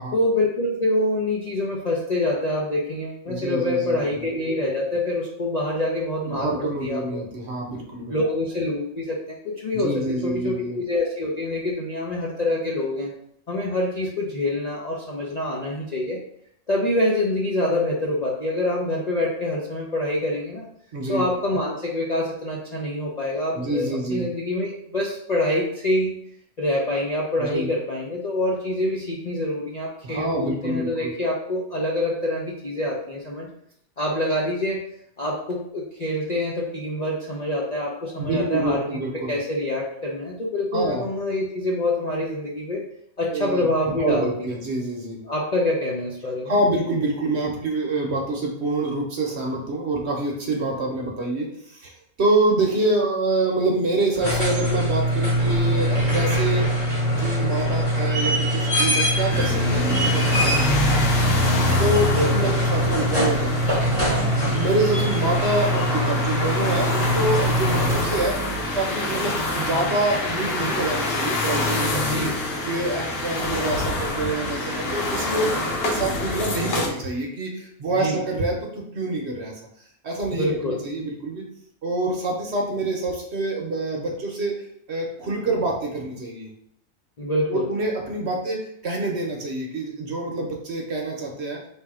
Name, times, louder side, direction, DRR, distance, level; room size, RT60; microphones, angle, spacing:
voice 1, 0.1-7.2 8.1-9.9 10.2-13.1 13.5-16.2 16.7-20.6 21.1-26.1 26.6-33.5 34.0-34.8 35.2-39.0 39.3-42.8 43.2-44.3 45.3-46.5 62.0-62.5 71.9-72.3 78.0-78.2 80.3-80.8 87.2-87.7, left 1 dB, 45° left, -4 dB, 0.5 m, -26 dB
voice 2, 3.3-4.2 6.3-8.2 9.7-10.8 20.9-21.3 23.5-24.3 27.4-27.7 30.0-31.1 38.2-39.4 40.7-41.0 43.3-45.2 46.5-51.9 52.2-56.7 57.1-63.8 64.5-72.3 72.6-75.5 75.8-79.6 80.0-81.4 81.8-84.5 84.9-86.5 87.5-91.6, right 2 dB, 55° right, 0 dB, 1.0 m, -26 dB
sound 1, 54.0-68.4 70.1-70.2, equal, 30° left, 1.4 m, -23 dB
sound 2, 59.3-76.9, left 2 dB, 65° left, 1.1 m, -26 dB
3.6 x 2.7 x 4.7 m, 0.71 s
omnidirectional pair, 1.5 m